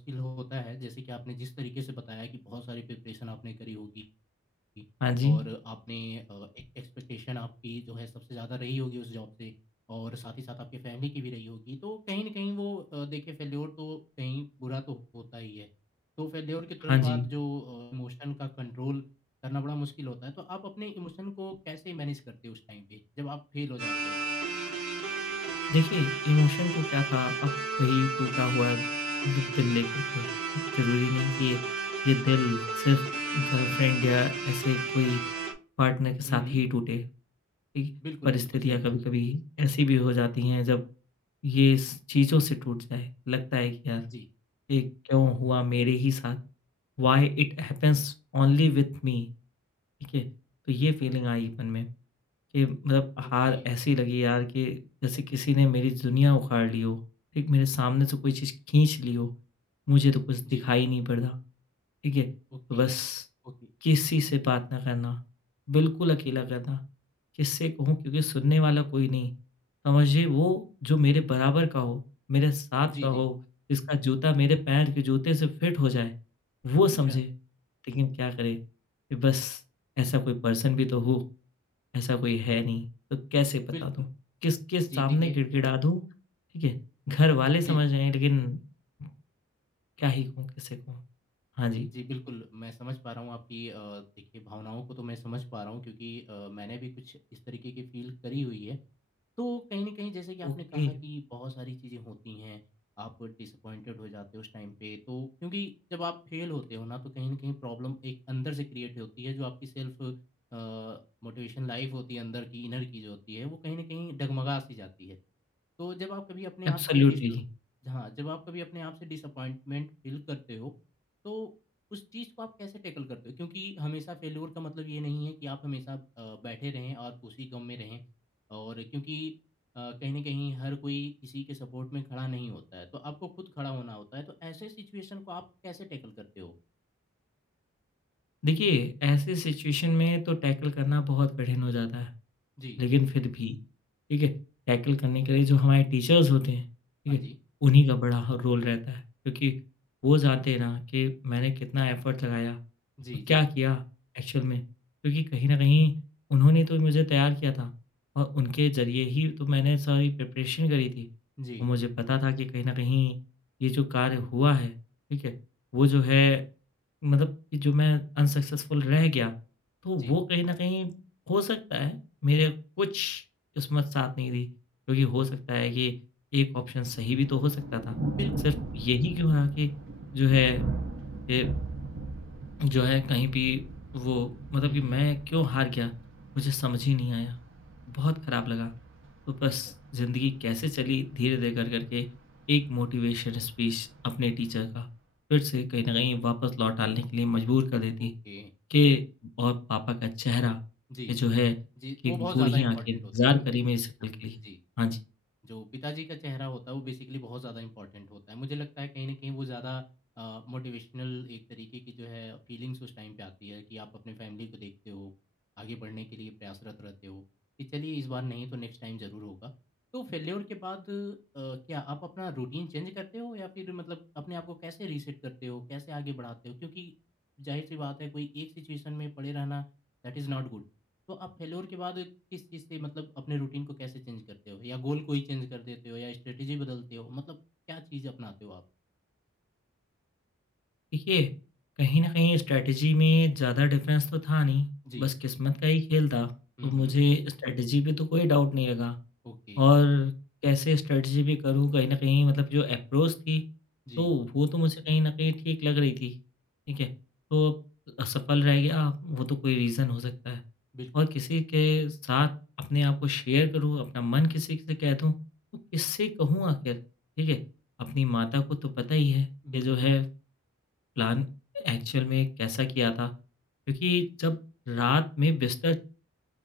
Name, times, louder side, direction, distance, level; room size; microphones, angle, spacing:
voice 1, 0.0-4.1 4.8-4.9 5.2-9.5 9.9-15.7 16.2-19.0 19.4-24.2 31.3-31.5 36.3-36.6 38.0-39.0 44.1-44.3 51.1-51.2 53.2-53.6 60.5-60.6 62.7-62.9 72.9-73.2 77.1-77.2 83.7-84.0 84.9-85.4 87.6-87.8 91.9-94.0 94.3-97.1 97.5-98.8 99.4-102.6 103.0-110.1 110.5-115.2 115.8-117.2 117.8-120.7 121.2-121.5 121.9-128.0 128.5-129.3 129.7-136.5 142.6-142.8 147.1-147.4 153.0-153.4 161.4-161.7 170.0-170.1 178.1-178.5 184.6-185.0 198.0-198.5 200.9-201.2 201.8-203.3 203.5-203.6 204.4-204.6 205.4-209.8 210.2-215.1 215.6-217.2 217.7-219.5 219.9-226.9 227.4-229.6 230.0-230.6 231.1-237.4 237.7-238.6 244.9-245.1 246.6-246.9 249.2-249.6 253.9-254.1 260.7-260.9 269.4-269.9, left 1 dB, 15° left, 0.4 m, -39 dB
voice 2, 5.0-5.4 16.9-17.3 25.7-27.5 27.8-28.8 29.2-30.3 30.5-31.6 32.0-33.0 33.3-35.2 35.8-37.0 37.7-37.9 38.2-40.8 41.4-44.0 44.7-46.4 47.0-49.3 50.1-50.2 50.7-51.9 52.5-57.0 57.3-59.3 59.9-61.4 62.0-62.3 62.7-63.2 63.8-65.2 65.7-66.8 67.4-69.3 69.8-72.0 72.3-73.4 73.7-76.1 76.6-77.3 77.9-78.6 79.1-79.6 80.0-81.2 81.9-82.9 83.3-84.1 84.4-86.0 86.5-86.7 87.1-88.6 89.0-89.1 90.0-90.5 90.9-91.0 91.6-91.9 100.4-100.9 116.7-117.4 138.4-142.1 142.8-143.6 144.1-144.3 144.7-146.6 147.1-147.2 147.6-149.0 149.2-149.5 150.0-152.6 153.3-153.8 154.1-154.6 155.0-155.9 156.3-157.7 158.2-161.1 161.6-163.2 163.6-164.7 165.1-165.3 165.7-166.4 167.0-169.3 169.8-170.9 171.3-172.0 172.2-173.2 173.6-174.5 174.9-175.9 176.3-178.0 178.4-179.7 180.1-180.6 181.3-181.5 182.6-183.6 183.9-185.9 186.4-187.4 187.9-188.7 189.3-192.1 192.5-194.9 195.3-198.1 198.7-199.0 199.4-200.6 201.1-201.5 202.0-204.4 204.8-205.0 240.9-241.3 241.8-244.7 245.0-246.3 246.6-249.0 249.6-250.1 250.4-253.4 254.0-256.1 256.7-256.9 257.3-257.5 258.0-260.4 260.9-262.3 262.6-265.1 265.7-266.8 267.2-267.4 267.8-269.3 269.5-270.0 271.0-271.3 271.5-273.1 273.8-274.4 274.7-275.8, left 4 dB, 80° left, 0.5 m, -26 dB
sound 1, 23.8-35.5, right 4 dB, 75° right, 1.5 m, -33 dB
Thunder, 176.8-194.7, right 3 dB, 60° right, 0.6 m, -39 dB
5.0 x 2.3 x 3.7 m
head